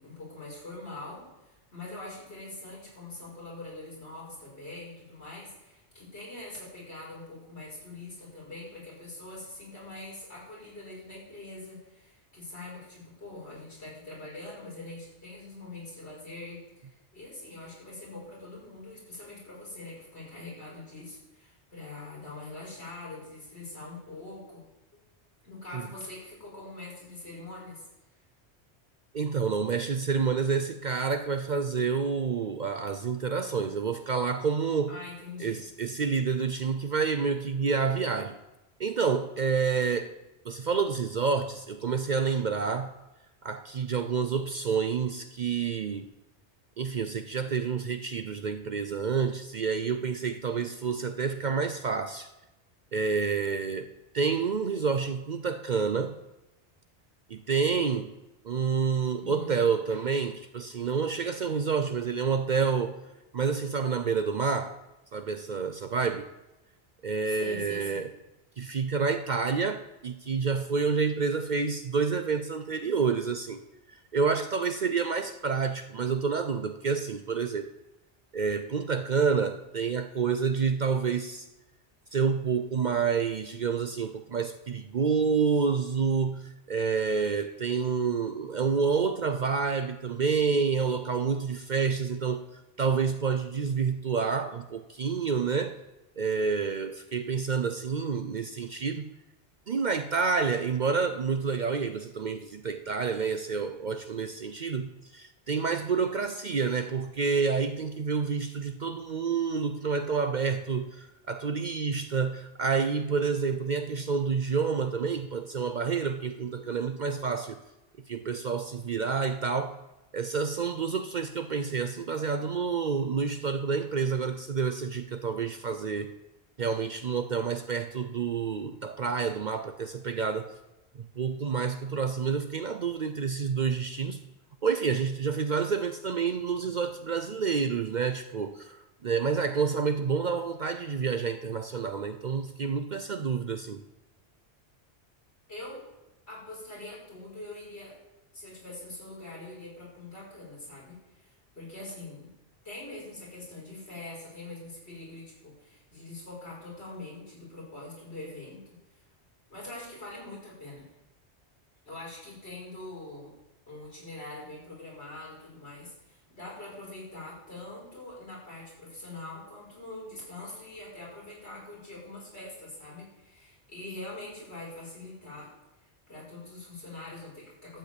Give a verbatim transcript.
um pouco mais formal, mas eu acho interessante, como são colaboradores novos também e tudo mais, que tenha essa pegada um pouco mais turista também, para que a pessoa se sinta mais acolhida dentro da empresa, que saiba que, tipo, pô, a gente tá aqui trabalhando, mas a gente tem esses momentos de lazer, e assim, eu acho que vai ser bom para todo mundo, especialmente para você, né, que ficou encarregado disso, para dar uma relaxada, desestressar um pouco. No caso, você que ficou como mestre de cerimônias. Então, não, o mestre de cerimônias é esse cara que vai fazer o, a- as interações. Eu vou ficar lá como Ah, entendi. esse, esse líder do time que vai meio que guiar a viagem. Então, é, você falou dos resorts, eu comecei a lembrar aqui de algumas opções que, enfim, eu sei que já teve uns retiros da empresa antes, e aí eu pensei que talvez fosse até ficar mais fácil. É, tem um resort em Punta Cana e tem um Uhum. hotel também, que tipo assim, não chega a ser um resort, mas ele é um hotel, mas assim, sabe, na beira do mar, sabe essa, essa vibe? Sei, sei, sei. É, que fica na Itália e que já foi onde a empresa fez dois eventos anteriores, assim. Eu acho que talvez seria mais prático, mas eu tô na dúvida, porque assim, por exemplo, é, Punta Cana tem a coisa de talvez ser um pouco mais, digamos assim, um pouco mais perigoso, é, tem um, é uma outra vibe também, é um local muito de festas, então talvez pode desvirtuar um pouquinho, né? É, fiquei pensando assim, nesse sentido. E na Itália, embora muito legal, e aí você também visita a Itália, né? Ia ser ótimo nesse sentido. Tem mais burocracia, né? Porque aí tem que ver o visto de todo mundo, que não é tão aberto a turista. Aí, por exemplo, tem a questão do idioma também, que pode ser uma barreira, porque em Punta Cana é muito mais fácil, enfim, o pessoal se virar e tal. Essas são duas opções que eu pensei, assim, baseado no, no histórico da empresa. Agora que você deu essa dica, talvez, de fazer realmente num hotel mais perto do, da praia, do mar, para ter essa pegada um pouco mais cultural, assim. Mas eu fiquei na dúvida entre esses dois destinos. Ou enfim, a gente já fez vários eventos também nos resorts brasileiros, né? Tipo, né? Mas aí, com orçamento bom, dá vontade de viajar internacional, né? Então fiquei muito com essa dúvida, assim. Eu apostaria tudo, eu iria, se eu tivesse no seu lugar, eu iria pra Punta Cana, sabe? Porque assim, tem mesmo essa questão de festa, tem mesmo esse perigo de, tipo, de desfocar totalmente do propósito do evento. Mas eu acho que vale muito a pena. Eu acho que tendo um itinerário bem programado e tudo mais, dá para aproveitar tanto na parte profissional quanto no descanso e até aproveitar curtir algumas festas, sabe? E realmente vai facilitar para todos os funcionários, não ter que ficar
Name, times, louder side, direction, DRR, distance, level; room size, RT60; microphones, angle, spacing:
voice 1, 0.0-24.6 25.4-27.9 34.9-35.6 57.7-57.8 59.2-59.6 67.2-68.1 145.5-145.8 146.3-147.9 148.3-152.3 152.6-158.6 158.9-159.0 159.5-160.9 161.9-163.3 163.7-175.5 175.8-177.8, left 2 dB, 70° left, -5 dB, 5.5 m, -43 dB
voice 2, 29.1-34.9 35.4-38.4 38.8-40.2 40.4-42.9 43.4-46.1 46.8-52.3 52.9-56.2 57.3-58.1 58.4-63.0 63.3-64.8 65.1-66.3 67.0-68.1 68.6-73.6 73.9-77.7 78.3-81.5 82.1-95.8 96.2-99.1 99.7-117.6 118.1-119.8 120.1-126.1 126.6-130.5 131.0-134.2 134.6-143.8, right 5 dB, 50° right, 9 dB, 0.6 m, -28 dB
12.5 x 5.4 x 8.3 m, 0.98 s
omnidirectional pair, 1.1 m